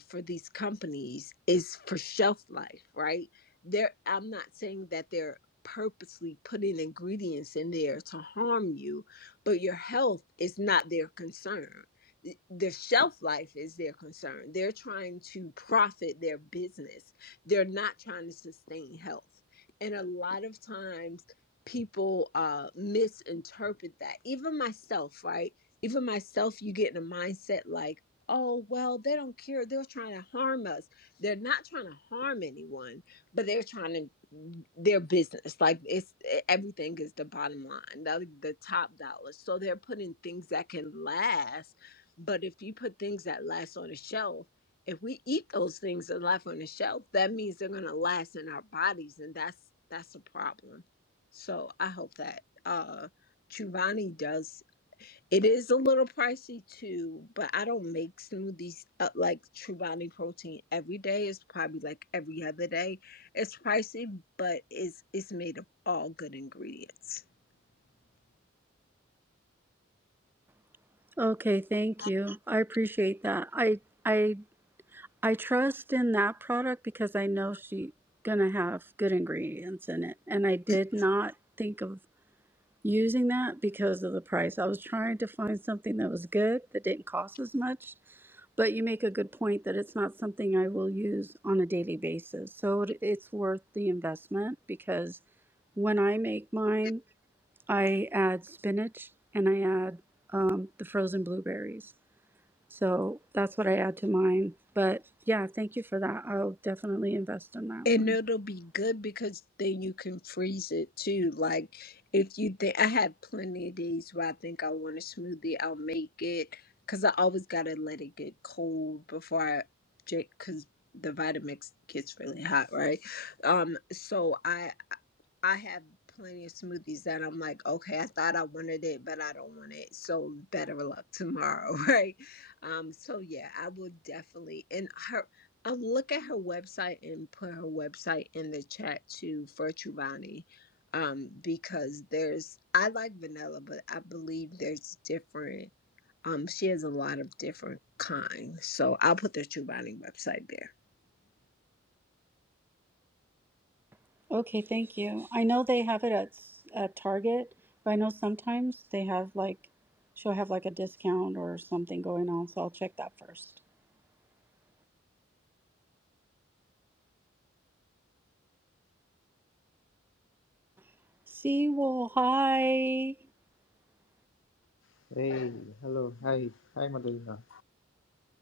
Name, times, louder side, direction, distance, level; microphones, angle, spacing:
voice 1, 0.0-3.3 3.6-5.4 5.6-11.8 12.2-19.2 19.8-21.2 21.7-25.5 25.8-27.9 28.3-30.8 31.2-44.4 44.9-49.5 49.9-50.8 51.3-53.1 53.5-54.5 55.0-67.2 72.0-72.1 80.7-80.8 107.9-116.6 116.9-119.7 120.1-120.6 120.9-121.6 121.9-124.7 125.4-125.9 126.2-135.3 135.6-140.4 140.9-145.7 146.2-150.7, left 3 dB, 50° left, 2.0 m, -32 dB
voice 2, 71.2-73.8 74.0-74.4 74.9-77.9 78.2-82.0 82.8-87.9 88.6-95.2 95.8-97.0 97.7-100.0 100.3-101.9 102.7-108.2 154.3-157.5 157.9-159.6 160.2-163.5 171.3-173.2, right 1 dB, 10° right, 0.5 m, -30 dB
voice 3, 175.1-177.6, left 4 dB, 75° left, 0.8 m, -34 dB
head